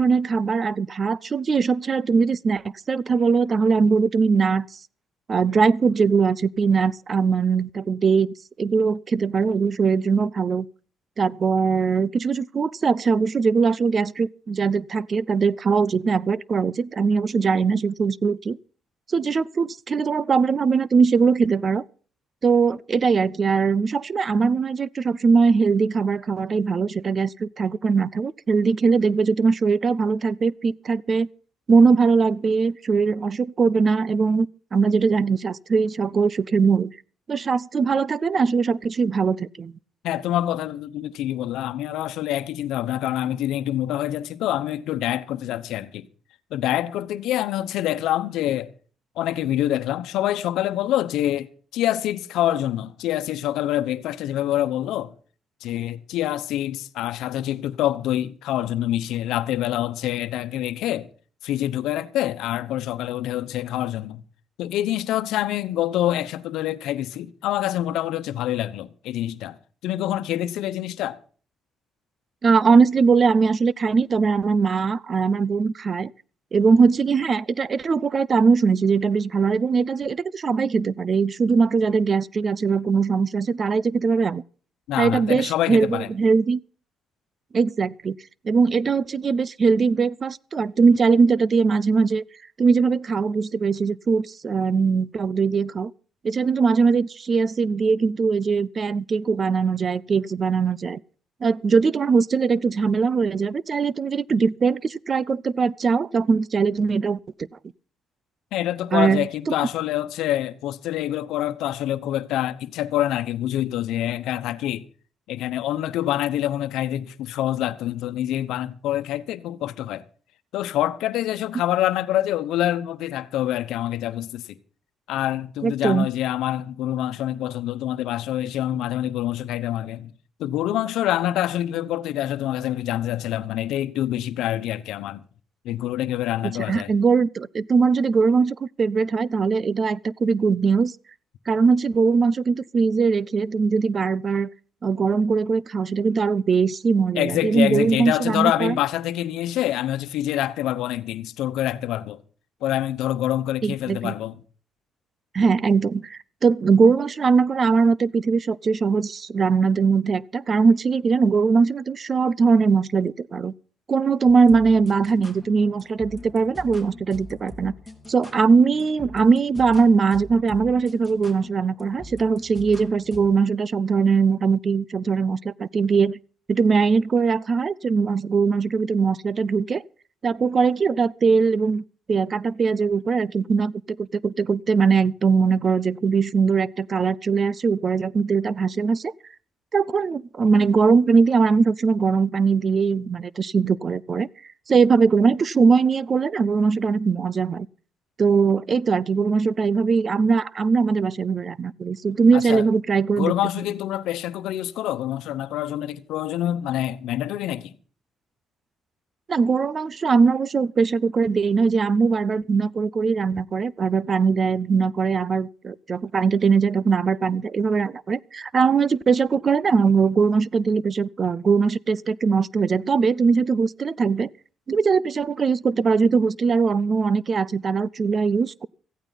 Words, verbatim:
ধরনের খাবার, আর ভাত সবজি এসব ছাড়া তুমি যদি স্ন্যাক্স এর কথা বলো তাহলে আমি বলবো তুমি নাটস, ড্রাই ফ্রুট যেগুলো আছে, পিনাটস, আমন্ড, তারপর ডেটস, এগুলো খেতে পারো, এগুলো শরীরের জন্য ভালো। তারপর কিছু কিছু ফ্রুটস আছে অবশ্য যেগুলো আসলে গ্যাস্ট্রিক যাদের থাকে তাদের খাওয়া উচিত না, অ্যাভয়েড করা উচিত। আমি অবশ্য জানি না সেই ফ্রুটস গুলো কি। তো যেসব ফ্রুটস খেলে তোমার প্রবলেম হবে না তুমি সেগুলো খেতে পারো। তো এটাই আর কি। আর সবসময় আমার মনে হয় যে একটু সবসময় হেলদি খাবার খাওয়াটাই ভালো, সেটা গ্যাস্ট্রিক থাকুক আর না থাকুক। হেলদি খেলে দেখবে যে তোমার শরীরটাও ভালো থাকবে, ফিট থাকবে, মনও ভালো লাগবে, শরীর অসুখ করবে না। এবং আমরা যেটা জানি স্বাস্থ্যই সকল সুখের মূল, তো স্বাস্থ্য ভালো থাকলে না আসলে সবকিছুই ভালো থাকে। হ্যাঁ, তোমার কথাটা তো তুমি ঠিকই বললা। আমি আরো আসলে একই চিন্তা ভাবনা, কারণ আমি দিনে একটু মোটা হয়ে যাচ্ছি, তো আমি একটু ডায়েট করতে যাচ্ছি আর কি। তো ডায়েট করতে গিয়ে আমি হচ্ছে দেখলাম যে অনেকে ভিডিও দেখলাম, সবাই সকালে বললো যে চিয়া সিডস খাওয়ার জন্য। চিয়া সিডস সকালবেলা ব্রেকফাস্টে যেভাবে ওরা বললো যে চিয়া সিডস আর সাথে হচ্ছে একটু টক দই খাওয়ার জন্য মিশিয়ে রাতের বেলা হচ্ছে এটাকে রেখে ফ্রিজে ঢুকায় রাখতে, আর পরে সকালে উঠে হচ্ছে খাওয়ার জন্য। তো এই জিনিসটা হচ্ছে আমি গত এক সপ্তাহ ধরে খাইতেছি, আমার কাছে মোটামুটি হচ্ছে ভালোই লাগলো এই জিনিসটা। তুমি কখনো খেয়ে দেখছিলে এই জিনিসটা? অনেস্টলি বললে আমি আসলে খাইনি, তবে আমার মা আর আমার বোন খায়। এবং হচ্ছে কি, হ্যাঁ, এটা এটার উপকারিতা আমিও শুনেছি যে এটা বেশ ভালো। এবং এটা যে এটা কিন্তু সবাই খেতে পারে, এই শুধুমাত্র যাদের গ্যাস্ট্রিক আছে বা কোনো সমস্যা আছে তারাই যে খেতে পারবে এমন না, আর না, এটা এটা বেশ সবাই খেতে পারে। হেলদি। এক্স্যাক্টলি। এবং এটা হচ্ছে গিয়ে বেশ হেলদি ব্রেকফাস্ট। তো আর তুমি চাইলে কিন্তু এটা দিয়ে মাঝে মাঝে তুমি যেভাবে খাও বুঝতে পেরেছি যে ফ্রুটস টক দই দিয়ে খাও, এছাড়া কিন্তু মাঝে মাঝে চিয়া সিড দিয়ে কিন্তু এই যে প্যান কেকও বানানো যায়, কেকস বানানো যায়। আহ, যদি তোমার হোস্টেলে এটা একটু ঝামেলা হয়ে যাবে, চাইলে তুমি যদি একটু ডিফারেন্ট কিছু ট্রাই করতে পার চাও তখন চাইলে তুমি এটাও করতে পারো। হ্যাঁ, এটা তো করা আর যায়, তো কিন্তু আসলে হচ্ছে হোস্টেলে এগুলো করার তো আসলে খুব একটা ইচ্ছা করে না আর কি। বুঝোই তো যে একা থাকি এখানে, অন্য কেউ বানাই দিলে মনে হয় খাইতে খুব সহজ লাগতো, কিন্তু নিজে বানা করে খাইতে খুব কষ্ট হয়। তো শর্টকাটে যেসব খাবার রান্না করা যায় ওগুলার মধ্যেই থাকতে হবে আর কি, আমাকে যা বুঝতেছি। আর তুমি তো একদম। জানোই যে আমার গরুর মাংস অনেক পছন্দ, তোমাদের বাসায় এসে আমি মাঝে মাঝে গরু মাংস খাইতাম আগে। তো গরু মাংস রান্নাটা আসলে কিভাবে করতে, এটা আসলে তোমার কাছে আমি একটু জানতে চাচ্ছিলাম, মানে এটাই একটু বেশি প্রায়োরিটি আর কি আমার, যে গরুটা কিভাবে রান্না আচ্ছা, করা হ্যাঁ, যায়। গরুর তো- তোমার যদি গরুর মাংস খুব ফেভারিট হয় তাহলে এটা একটা খুবই গুড নিউজ। কারণ হচ্ছে গরুর মাংস কিন্তু ফ্রিজে রেখে তুমি যদি বারবার আহ, গরম করে করে খাও সেটা কিন্তু আরো বেশি মজা লাগে। এক্স্যাক্টলি, এবং গরুর এক্স্যাক্টলি, এটা মাংস হচ্ছে ধরো রান্না আমি করা, বাসা থেকে নিয়ে এসে আমি হচ্ছে ফ্রিজে রাখতে পারবো, অনেকদিন স্টোর করে রাখতে পারবো, পরে আমি ধরো গরম করে খেয়ে ফেলতে এক্স্যাক্টলি, পারবো। হ্যাঁ, একদম। তো গরুর মাংস রান্না করা আমার মতে পৃথিবীর সবচেয়ে সহজ রান্নাদের মধ্যে একটা। কারণ হচ্ছে কি কি জানো, গরুর মাংসে না তুমি সব ধরনের মশলা দিতে পারো, কোনো তোমার মানে বাধা নেই যে তুমি এই মশলাটা দিতে পারবে না, গরুর মশলাটা দিতে পারবে না। তো আমি আমি বা আমার মা যেভাবে আমাদের বাসায় যেভাবে গরুর মাংস রান্না করা হয় সেটা হচ্ছে গিয়ে যে ফার্স্টে গরুর মাংসটা সব ধরনের মোটামুটি সব ধরনের মশলাপাতি দিয়ে একটু ম্যারিনেট করে রাখা হয়, যে মাংস- গরুর মাংসটার ভিতর মশলাটা ঢুকে। তারপর করে কি ওটা তেল এবং পেঁয়া- কাটা পেঁয়াজের উপরে আর কি ভুনা করতে করতে করতে করতে মানে একদম মনে করো যে খুবই সুন্দর একটা কালার চলে আসে উপরে যখন তেলটা ভাসে ভাসে, তখন মানে গরম পানি দিয়ে, আমার আমি সবসময় গরম পানি দিয়েই মানে এটা সিদ্ধ করে পরে। তো এইভাবে করে মানে একটু সময় নিয়ে করলে না গরু মাংসটা অনেক মজা হয়। তো এই তো আর কি, গরু মাংসটা এইভাবেই আমরা আমরা আমাদের বাসায় এভাবে রান্না করি। তো তুমিও আচ্ছা, চাইলে এভাবে ট্রাই করে গরু দেখতে মাংস পারো। কি তোমরা প্রেসার কুকার ইউজ করো গরু মাংস রান্না করার জন্য? এটা কি প্রয়োজনীয়, মানে ম্যান্ডেটরি নাকি? না, গরুর মাংস আমরা অবশ্য প্রেসার কুকারে দেই না, ওই যে আম্মু বারবার ভুনা করে করেই রান্না করে, বারবার পানি দেয়, ভুনা করে, আবার যখন পানিটা টেনে যায় তখন আবার পানি দেয়, এভাবে রান্না করে। আর আমার মনে হচ্ছে প্রেসার কুকারে না গরু মাংসটা দিলে প্রেসার গরু মাংসের টেস্টটা একটু নষ্ট হয়ে যায়। তবে তুমি যেহেতু হোস্টেলে থাকবে তুমি চাইলে প্রেসার কুকার ইউজ করতে পারো, যেহেতু হোস্টেলে আরো অন্য অনেকে আছে তারাও চুলা ইউজ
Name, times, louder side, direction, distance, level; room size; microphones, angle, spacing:
voice 1, 0.0-2.6 2.9-4.7 5.3-10.7 11.2-18.6 19.1-21.8 22.4-31.3 31.7-36.9 37.3-39.7 72.4-76.1 76.5-84.4 85.0-86.6 87.5-88.2 88.4-92.2 92.6-95.9 96.2-101.0 101.4-107.2 108.9-109.5 125.6-126.1 136.7-140.9 141.5-144.5 144.8-148.7 153.6-154.1 155.3-163.5 163.9-167.7 168.1-176.2 176.5-179.8 180.2-181.8 182.1-189.1 189.7-194.3 194.7-197.7 198.2-203.3 209.3-224.3 224.7-228.7, right 5 dB, 45° right, 0.6 m, -21 dB
voice 2, 40.0-46.1 46.5-48.7 49.2-51.5 51.7-55.1 55.6-61.1 61.4-64.2 64.6-69.6 69.8-71.2 84.9-86.1 108.5-114.9 115.3-120.1 120.5-124.6 125.1-130.1 130.4-135.2 135.6-136.9 147.1-152.2 152.6-154.4 202.3-202.7 203.2-207.7, left 12 dB, 90° left, 1.0 m, -26 dB
sound 1, 164.3-173.2, left 1 dB, ahead, 4.0 m, -43 dB
16.5 x 15.0 x 4.1 m
cardioid pair, 90°, 0 cm